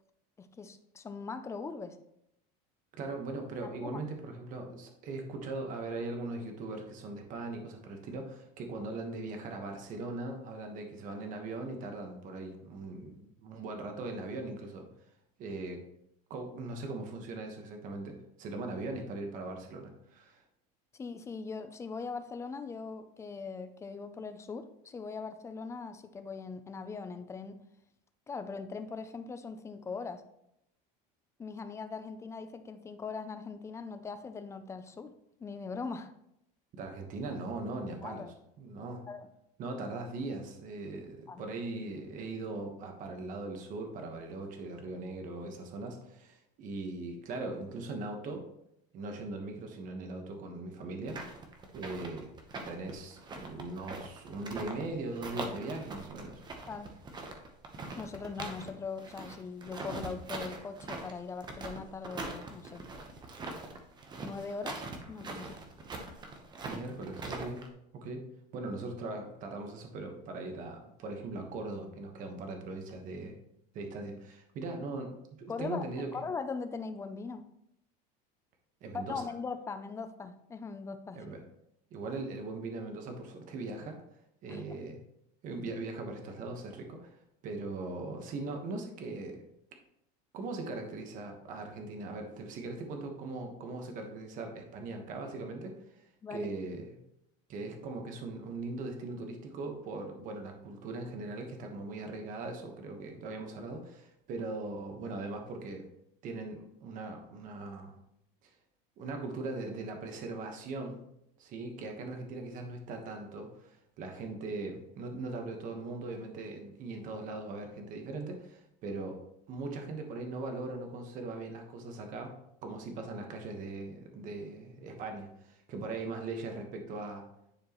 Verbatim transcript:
es que son macro urbes. Claro, bueno, pero igualmente, por ejemplo, s- he escuchado, a ver, hay algunos youtubers que son de España y cosas por el estilo, que cuando hablan de viajar a Barcelona, hablan de que se van en avión y tardan por ahí un, un buen rato en avión incluso. Eh, co- no sé cómo funciona eso exactamente. Se toman aviones para ir para Barcelona. Sí, sí, yo si voy a Barcelona, yo que, que vivo por el sur, si voy a Barcelona sí que voy en, en avión, en tren. Claro, pero en tren, por ejemplo, son cinco horas. Mis amigas de Argentina dicen que en cinco horas en Argentina no te haces del norte al sur, ni de broma. De Argentina, no, no, ni a Claro, palos. No, claro. no, tardás días. Eh, por ahí he ido a- para el lado del sur, para Bariloche, Río Negro, esas zonas. Y claro, incluso en auto, no yendo en micro, sino en el auto con mi familia, eh, tenés unos un día y medio, dos días de viaje más o menos. Claro. Nosotros no, nosotros, o sea, si yo cojo el auto del coche para ir a Barcelona, tardo, no sé, nueve horas, no sé. Miércoles, ok, ok. Bueno, nosotros tra- tratamos eso, pero para ir a, por ejemplo, a Córdoba, que nos queda un par de provincias de, de distancia. Mirá, no, tengo Córdoba, en entendido que Córdoba es donde tenéis buen vino. en Ah, no, Mendoza. Mendoza, Mendoza, es Mendoza, En sí. ver- Igual el, el buen vino de Mendoza por suerte viaja, eh, via- viaja por estos lados, es rico, pero sí, no, no sé qué, cómo se caracteriza a Argentina. A ver, te- si querés te cuento cómo, cómo se caracteriza España acá, básicamente, Vale. que, que es como que es un, un lindo destino turístico por, bueno, la cultura en general que está como muy arraigada, eso creo que lo habíamos hablado, pero bueno, además porque tienen una, una una cultura de, de la preservación, ¿sí? Que acá en Argentina quizás no está tanto. La gente, no, no te hablo de todo el mundo, obviamente, y en todos lados va a haber gente diferente, pero mucha gente por ahí no valora, no conserva bien las cosas acá, como si pasa en las calles de, de España, que por ahí hay más leyes respecto a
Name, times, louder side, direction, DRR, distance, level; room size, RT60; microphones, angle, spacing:
voice 1, 0.4-2.0 3.6-4.0 20.9-27.6 28.3-30.2 31.4-35.1 35.4-36.1 38.0-38.3 39.1-39.3 41.3-41.5 56.7-56.9 58.0-62.8 64.2-65.6 75.5-77.4 78.9-81.2 84.5-84.6 96.2-96.5, left 4 dB, 15° left, 9 dB, 0.4 m, -40 dB
voice 2, 3.0-14.9 15.4-15.8 16.3-20.4 36.7-38.3 38.6-39.1 39.6-48.4 48.9-51.2 51.7-52.3 52.7-56.4 66.6-67.6 67.9-68.2 68.5-73.4 73.7-76.1 78.8-79.3 81.1-81.4 81.9-84.0 84.4-85.0 85.4-87.2 87.4-89.4 90.3-97.0 97.5-105.9 106.2-108.0 108.4-108.5 109.0-111.1 111.4-119.2 119.5-122.4 122.6-127.2, right 2 dB, 40° right, 4 dB, 1.2 m, -40 dB
sound 1, 51.1-54.9 55.1-58.7 59.0-67.7, right 3 dB, 20° right, 0.9 m, -42 dB
10.0 x 4.5 x 3.0 m, 0.78 s
cardioid pair, 155°, 20 cm